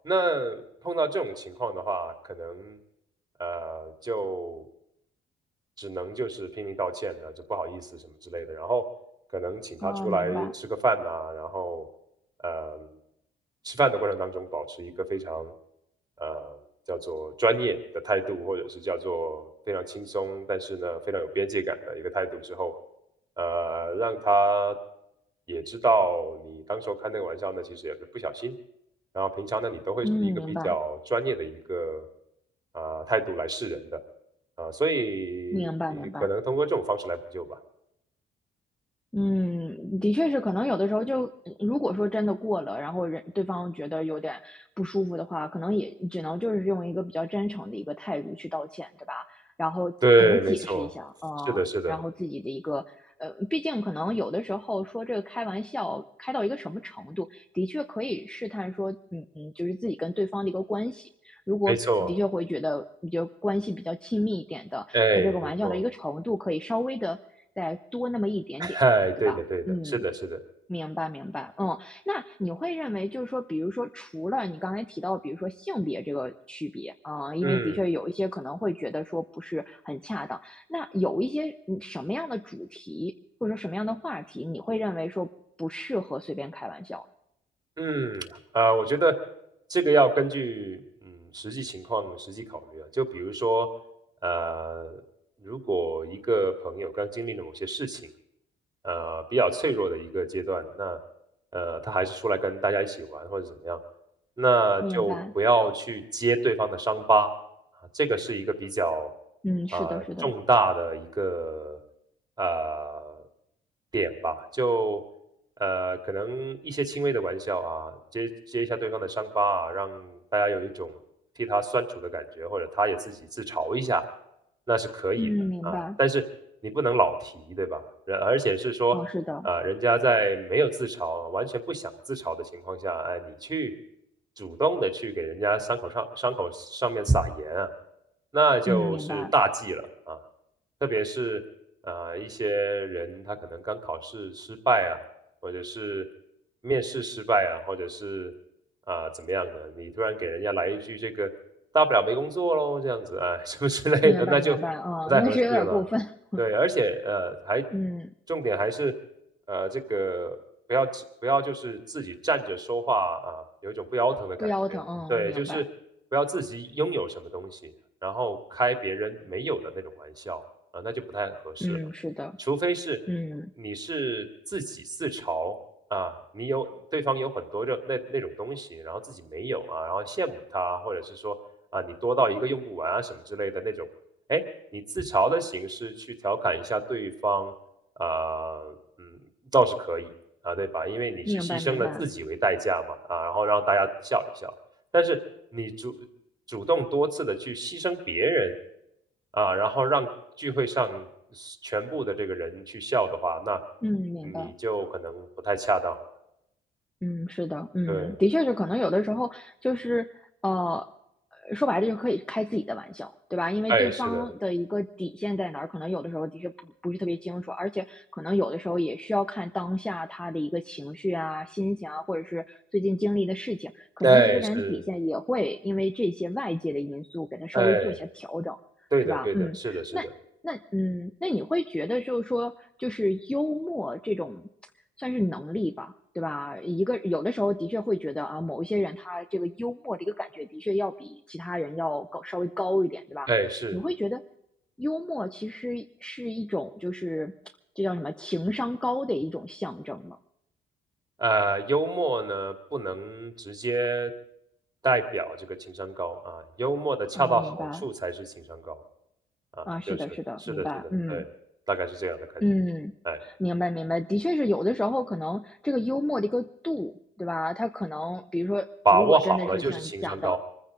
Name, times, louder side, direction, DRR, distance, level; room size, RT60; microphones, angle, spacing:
voice 1, 0.0-2.8 3.4-4.6 5.8-8.8 9.3-11.8 12.4-12.9 13.6-15.5 16.2-16.6 16.9-17.8 18.0-22.7 23.4-24.8 25.5-28.5 29.1-30.3 30.6-32.0 32.7-34.0 34.6-37.6 50.0-50.9 51.5-52.0 61.7-62.1 64.9-65.3 65.6-65.8 68.6-70.4 77.4-77.8 87.8-89.1 89.7-93.7 94.2-95.0 95.4-98.1 98.8-101.0 101.5-103.8 104.4-107.3 107.9-109.1 109.7-111.8 112.4-113.2 113.9-115.0 115.6-121.0 121.4-124.0 124.7-125.3 125.6-126.2 126.6-129.0 129.4-133.7 134.4-137.7 138.3-140.2 140.8-141.4 141.8-145.0 145.4-146.0 146.6-148.3 148.9-151.3 151.7-154.6 155.1-155.8 156.4-157.6 158.3-158.9 159.5-160.4 160.7-164.8 165.1-165.6 166.1-167.7 168.0-170.4 170.7-171.8 172.4-173.0 173.6-175.6 175.9-181.3 181.7-183.9 184.3-184.4 184.7-187.5 188.0-189.2 189.5-190.1 190.4-194.5 194.9-195.2 195.5-196.0 196.5-198.6 199.3-200.1 200.4-201.1 201.3-203.6 204.2-206.0 207.9-208.1 213.7-214.3 224.0-224.8 227.5-228.0 228.9-229.8 243.3-243.8 251.2-254.1 254.8-255.4 255.7-258.8 259.6-260.0 260.4-260.7 261.1-261.2 261.7-262.4 263.1-263.2 268.8-270.4, right 2 dB, 20° right, 5 dB, 2.3 m, -27 dB
voice 2, 9.8-10.5 30.0-30.7 35.5-36.3 39.1-67.2 67.6-68.8 69.3-69.4 69.7-70.0 70.7-83.1 83.4-85.3 85.6-87.1 104.8-105.3 109.4-110.3 125.2-126.0 128.9-129.5 138.7-139.3 154.0-156.4 157.7-158.1 164.4-165.6 171.6-172.4 173.1-173.5 191.3-192.0 203.8-204.5 207.0-210.1 210.4-210.9 211.3-228.6 229.0-230.1 230.4-234.5 235.0-243.3 243.7-244.2 244.8-247.3 247.8-250.2 257.1-257.8 259.7-261.2 262.4-262.9 263.2-270.4, left 1 dB, 5° left, 7 dB, 0.7 m, -30 dB
23.5 x 15.0 x 3.8 m, 0.78 s
cardioid pair, 90°, 20 cm